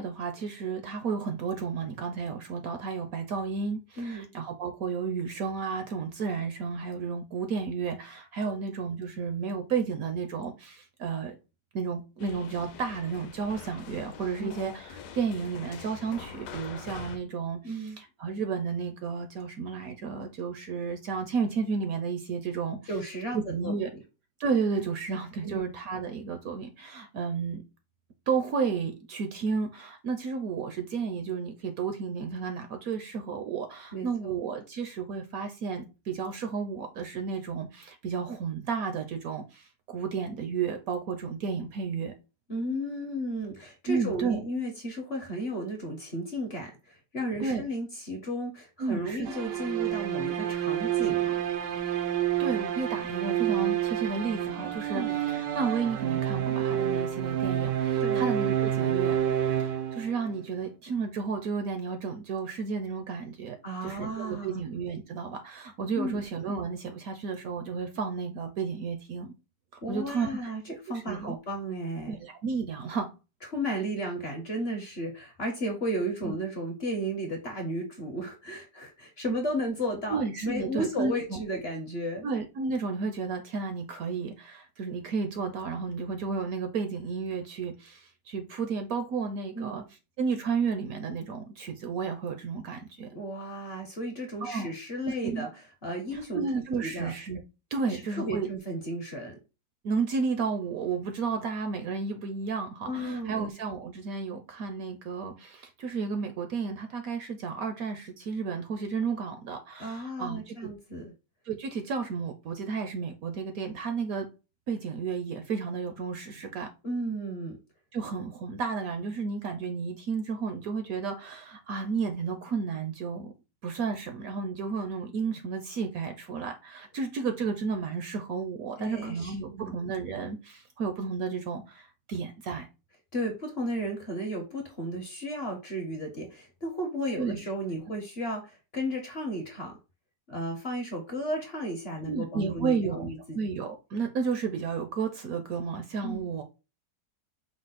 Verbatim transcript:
的话，其实它会有很多种嘛，你刚才有说到它有白噪音，嗯。然后包括有雨声啊，这种自然声，还有这种古典乐，还有那种就是没有背景的那种，呃，那种那种比较大的那种交响乐，或者是一些电影里面的交响曲。比如像那种，嗯。呃，日本的那个叫什么来着，就是像《千与千寻》里面的一些这种久石让的作音乐品。对对对，久石让，对，就嗯。是他的一个作品。嗯，都会去听。那其实我是建议就是你可以都听听，看看哪个最适合我。那没错。我其实会发现比较适合我的是那种比较宏大的这种古典的乐，包括这种电影配乐。嗯，这嗯，种音对。音乐其实会很有那种情境感，让人身对。临其中，很嗯，是的。容易就进入到某一个场景了。对，我可以打一个非常贴切的例子哈，就是嗯。漫威你肯定看过吧，它的那一系列电影，它的对。那个背景乐，就是让你觉得听了之后就有点你要拯救世界那种感觉，就是那个背景啊。乐，你知道吧？我就有时候嗯。写论文写不下去的时候，我就会放那个背景乐听，我就突然感哇，这个觉就是方法好棒对，哎。来力量了。充满力量感，真的是，而且会有一嗯。种那种电影里的大女主，什么都能做对，到，是的，没无对，就是那种所畏惧的感觉。对，就是那种你会觉得天呐，你可以，就是你可以做到，然后你就会就会有那个背景音乐去去铺垫。包括那嗯。个《星际穿越》里面的那种曲子，我也会有这种感觉。哇，所以这种哦，史诗类就是的，呃，英雄对，就是主题的，史诗，对，是特别就是会振奋精神。能激励到我，我不知道大家每个人一不一样哈。还有嗯。像我之前有看那个就是一个美国电影，它大概是讲二战时期日本偷袭珍珠港的。啊，啊，具这样体子。对，具体叫什么我不记得，它也是美国的一个电影，它那个背景乐也非常地有这种史诗感。嗯。就很宏大的感觉，就是你感觉你一听之后，你就会觉得，啊，你眼前的困难就不算什么，然后你就会有那种英雄的气概出来。就是这个这个真的蛮适合我，但是可哎，能是。有不同的人，会有不同的这种点在。对，不同的人可能有不同的需要治愈的点，那会不会有的对，是时候你的是的。会需要跟着唱一唱，呃，放一首歌唱一下，能够嗯，帮也助你会有，也疗愈自己？会有，那那就是比较有歌词的歌嘛，像嗯。我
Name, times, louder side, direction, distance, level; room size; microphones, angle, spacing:
voice 1, 0.0-11.3 11.7-22.8 23.3-23.9 24.4-27.6 28.3-42.1 43.9-44.4 47.4-47.6 48.8-49.3 52.4-59.2 59.6-69.3 69.9-70.8 71.1-71.4 72.1-73.1 76.2-76.4 80.1-81.4 82.2-89.8 90.2-93.1 94.4-94.7 95.0-95.5 96.1-97.4 97.7-98.5 99.8-110.5 111.5-114.3 114.7-116.7 117.9-123.3 123.6-132.7 137.2-137.4 142.0-146.4, right 5 dB, 70° right, 0.9 m, -32 dB
voice 2, 4.0-4.3 14.4-14.7 17.6-18.0 22.9-24.0 25.4-25.6 33.9-34.3 42.5-51.4 54.9-55.1 58.0-58.3 63.6-64.6 66.0-66.2 69.8-72.2 73.5-82.3 89.5-89.9 93.1-96.4 96.8-97.1 97.9-99.3 102.8-103.5 109.8-111.1 116.8-117.6 128.8-129.8 133.1-139.8 140.3-143.4 146.0-146.2, right 1 dB, 50° left, 0.9 m, -34 dB
sound 1, 12.2-17.2, left 7 dB, 80° left, 1.2 m, -44 dB
sound 2, 49.3-60.4, right 11 dB, 90° right, 1.3 m, -29 dB
4.9 x 2.0 x 3.9 m
omnidirectional pair, 1.8 m